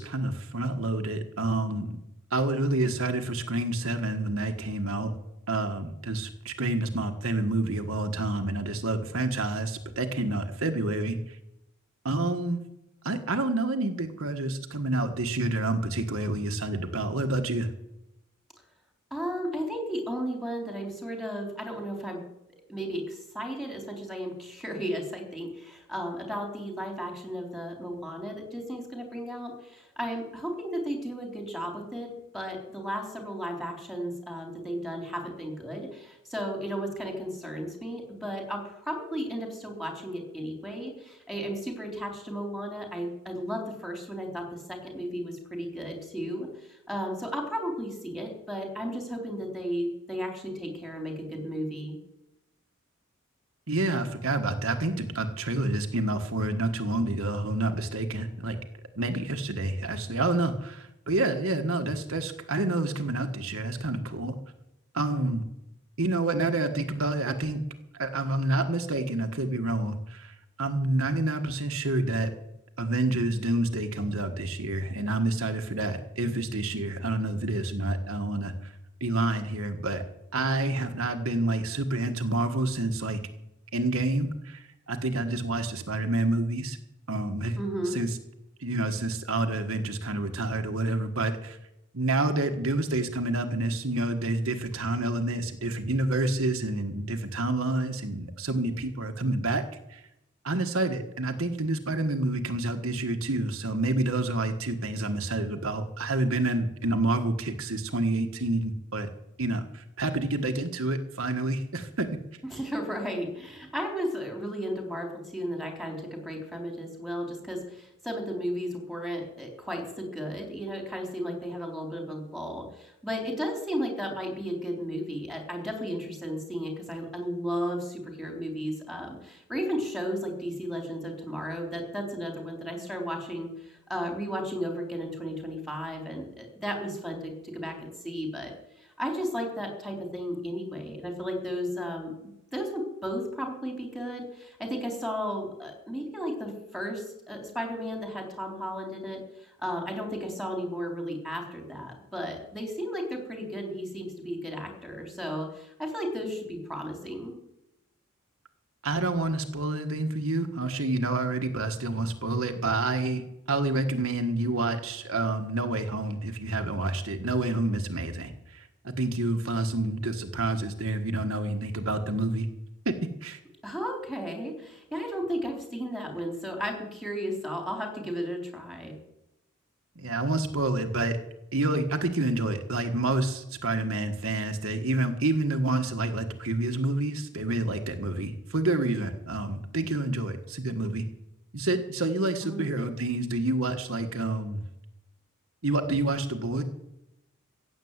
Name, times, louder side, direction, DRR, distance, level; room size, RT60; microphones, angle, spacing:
voice 1, 0.0-2.0 2.3-5.1 5.5-11.4 12.0-12.6 13.0-17.7 53.7-58.6 58.9-64.3 64.9-65.4 66.0-67.6 67.9-72.3 72.8-78.7 79.0-80.0 80.3-83.2 83.7-86.8 87.1-87.6 87.9-88.1 88.6-91.6 91.9-100.0 100.4-109.1 109.4-112.1 158.8-172.5 172.8-173.0 173.2-173.4 179.9-181.2 181.5-191.0 191.5-194.6 195.6-196.6, right 2 dB, 80° right, 6 dB, 1.5 m, -28 dB
voice 2, 19.1-22.2 22.7-32.1 32.3-46.5 46.9-52.0 87.6-88.0 112.4-138.5 139.0-157.3 173.6-178.9 192.4-192.7, equal, ahead, 2 dB, 3.7 m, -34 dB
15.5 x 8.7 x 8.1 m, 0.87 s
head